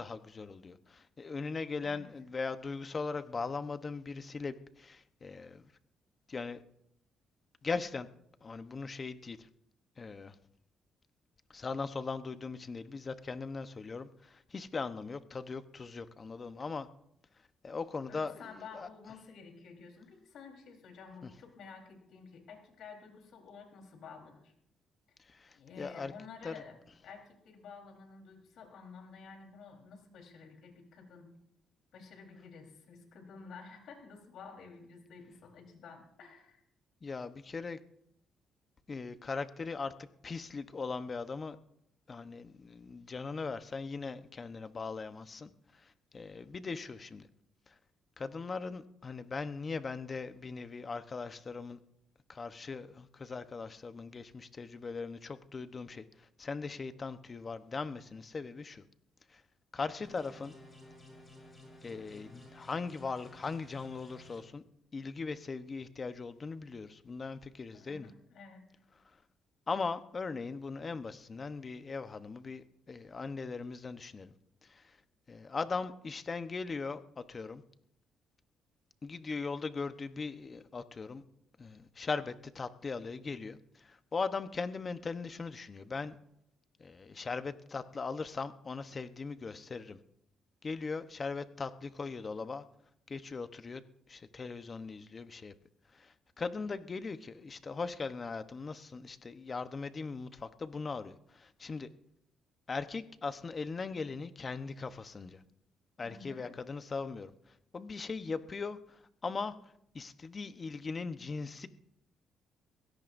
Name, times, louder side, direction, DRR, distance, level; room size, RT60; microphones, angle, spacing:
voice 1, 0.0-5.7 6.3-6.6 7.6-8.1 8.4-9.5 10.0-10.3 11.5-16.9 17.6-18.9 21.2-21.3 25.2-26.1 26.4-26.5 37.0-37.8 38.9-39.9 40.2-41.6 42.1-47.3 47.7-47.8 48.2-51.8 52.3-58.8 59.3-59.4 59.7-60.5 61.8-64.6 64.9-68.1 69.7-74.3 74.6-75.0 75.3-77.6 79.0-81.2 81.6-86.1 86.8-90.0 90.6-92.6 93.1-93.8 94.1-95.5 95.9-101.9 102.7-105.4 106.0-111.7, left 4 dB, 35° left, 10 dB, 1.0 m, -39 dB
voice 2, 18.1-24.5 25.5-26.8 27.0-31.3 31.9-36.6 67.7-68.6 106.0-106.6, left 5 dB, 75° left, 3 dB, 4.0 m, -51 dB
sound 1, 60.0-64.4, left 1 dB, 20° left, 7.6 m, -54 dB
23.0 x 17.0 x 2.6 m, 0.76 s
cardioid pair, 90°, 0 cm